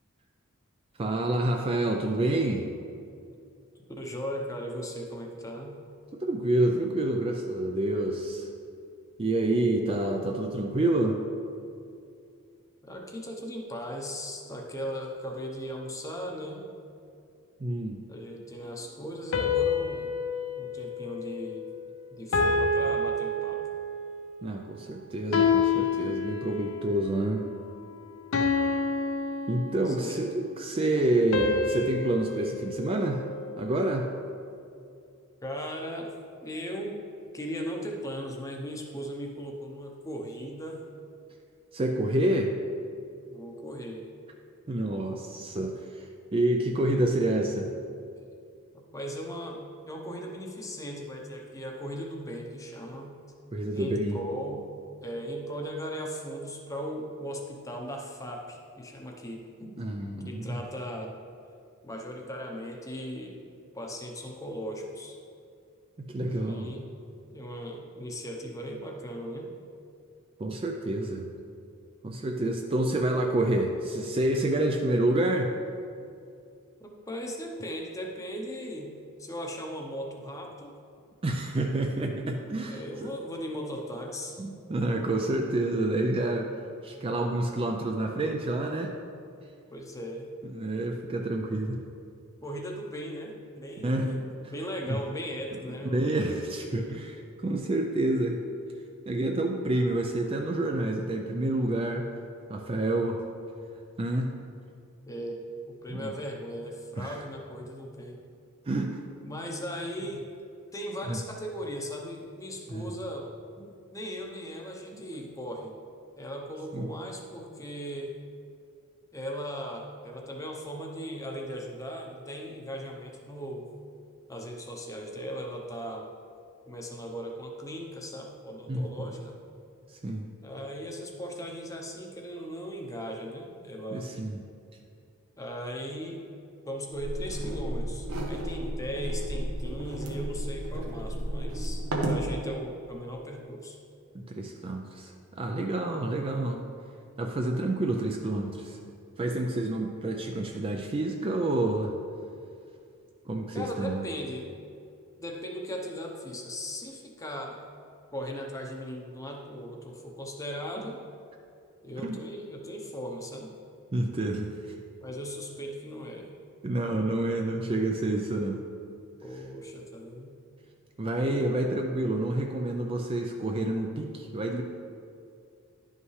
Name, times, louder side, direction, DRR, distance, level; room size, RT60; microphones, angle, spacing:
voice 1, 1.0-2.7 6.1-8.5 9.2-11.1 17.6-18.0 24.4-27.4 29.5-33.2 33.6-34.1 41.7-42.5 44.7-47.7 53.5-54.2 59.8-60.6 66.1-66.7 70.4-71.3 72.0-75.5 81.2-83.1 84.4-86.5 86.8-88.9 90.5-91.8 93.8-94.1 94.8-95.0 95.8-98.4 99.1-102.1 102.5-103.2 104.0-104.3 105.9-106.1 107.0-107.2 108.7-109.0 111.1-111.2 112.7-112.9 114.9-115.0 116.7-116.9 128.7-128.8 129.9-130.3 133.9-134.4 144.1-146.6 147.2-148.8 149.2-151.9 153.3-154.1 162.0-162.2 163.9-164.8 166.6-168.6 171.0-174.6, right 1 dB, 25° right, 2 dB, 0.4 m, -28 dB
voice 2, 4.0-5.7 12.8-16.6 18.1-20.1 20.6-21.6 22.1-23.7 29.7-30.3 35.4-36.1 36.4-37.0 37.3-40.8 42.2-42.5 43.3-44.1 48.7-53.2 53.7-54.7 55.0-59.7 60.2-61.1 61.8-63.4 63.7-65.2 66.2-66.9 67.3-69.5 76.8-80.7 82.6-84.4 89.7-90.3 92.4-96.1 105.1-105.4 105.7-108.2 109.2-110.2 110.7-113.3 113.6-115.7 116.1-118.1 119.1-123.7 124.3-126.1 126.7-129.3 130.4-134.1 135.4-136.2 136.6-143.8 153.5-154.5 155.2-157.6 158.1-161.0 161.8-163.5 165.0-166.3 169.2-170.4, equal, 15° left, 1 dB, 0.7 m, -38 dB
sound 1, 19.3-21.8 22.3-24.1 25.3-26.9 28.3-30.2 31.3-33.7, left 4 dB, 60° left, 0.6 m, -28 dB
sound 2, 136.9-142.2, right 1 dB, 75° right, 1.1 m, -32 dB
11.0 x 5.5 x 3.2 m, 2.5 s
head